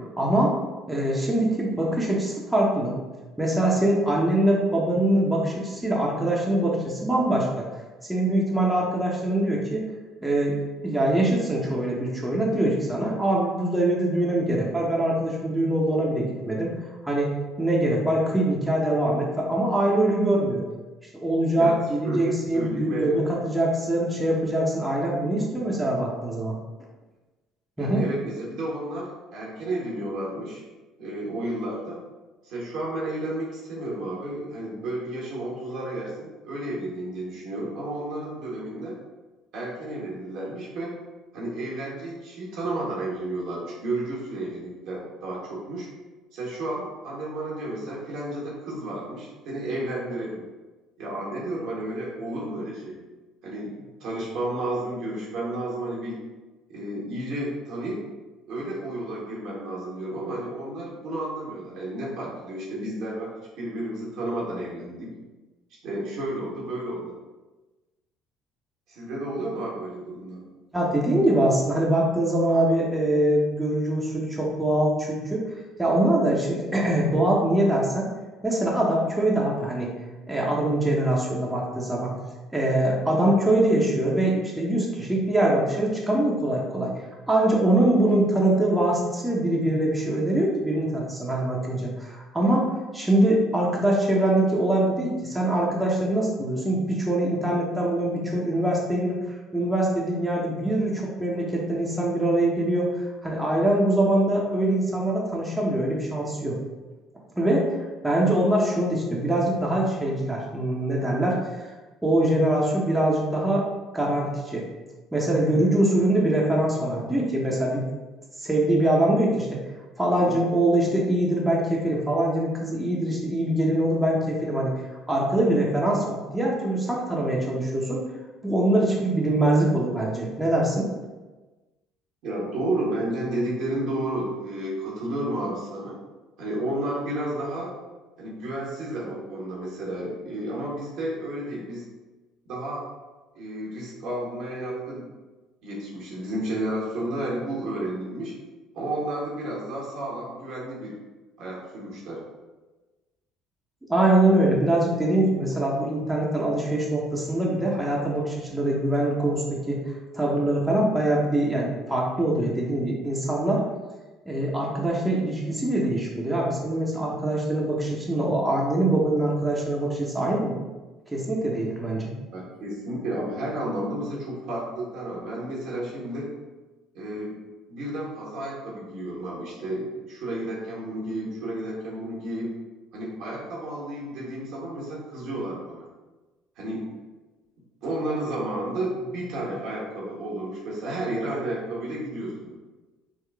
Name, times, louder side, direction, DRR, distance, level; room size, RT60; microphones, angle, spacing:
voice 1, 0.2-0.6 0.9-2.9 3.4-7.7 8.1-9.8 10.2-16.7 17.0-17.3 17.6-20.6 21.2-26.5 27.8-28.0 70.7-75.4 75.8-78.1 78.4-79.9 80.3-82.1 82.5-86.9 87.3-99.2 99.5-103.0 103.2-106.6 107.4-107.8 108.0-111.7 112.0-113.6 113.9-114.7 115.1-117.8 118.4-119.6 120.0-124.7 125.1-128.0 128.4-130.9 153.9-159.8 160.1-163.6 164.3-170.6 171.1-172.1, right 1 dB, 10° right, -4 dB, 0.9 m, -23 dB
voice 2, 22.0-23.2 25.4-25.6 27.8-30.6 31.0-32.0 32.4-39.0 39.5-41.0 41.3-45.9 46.3-50.4 51.0-53.0 53.4-56.2 56.7-58.0 58.5-63.3 63.6-65.1 65.8-67.2 68.9-70.4 120.1-120.4 132.2-136.0 136.4-137.7 138.2-141.8 142.5-142.8 143.3-145.0 145.6-148.3 148.7-150.9 151.4-152.2 172.3-176.3 176.9-177.4 177.7-182.5 182.9-185.8 186.6-186.9 187.8-192.5, right 1 dB, 70° right, -4 dB, 1.2 m, -32 dB
3.8 x 2.3 x 3.4 m, 1.2 s
hypercardioid pair, 65°, 0 cm